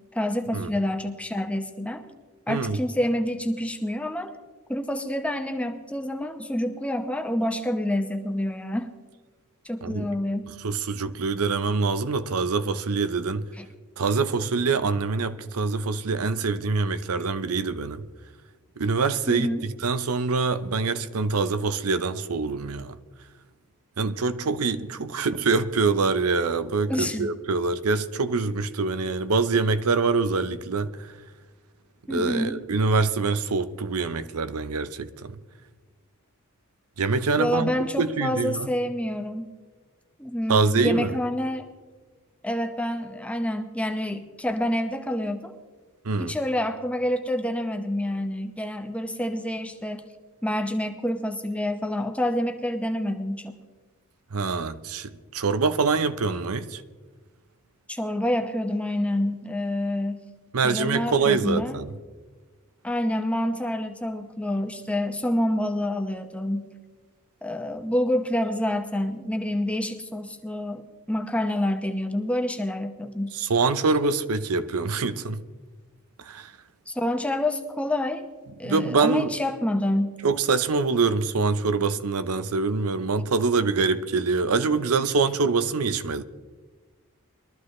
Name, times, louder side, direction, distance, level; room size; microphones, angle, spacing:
voice 1, 0.1-2.0 2.5-4.3 4.7-8.9 9.6-10.5 13.6-13.7 19.3-19.6 26.9-27.3 32.1-32.6 37.4-39.5 40.2-41.6 42.4-45.5 46.2-50.0 50.4-53.6 57.9-60.2 60.6-61.8 62.8-66.7 67.4-73.4 76.9-78.3 78.6-80.2, left 1 dB, 5° left, 0.8 m, -27 dB
voice 2, 2.5-2.8 9.8-10.1 10.6-13.5 14.0-18.0 18.8-23.0 24.0-31.1 32.1-35.3 37.0-38.7 40.5-41.1 46.0-46.3 54.3-56.8 60.5-61.9 73.3-75.4 76.2-76.5 78.6-79.3 80.2-86.2, right 4 dB, 85° right, 0.7 m, -25 dB
22.0 x 13.5 x 3.2 m
head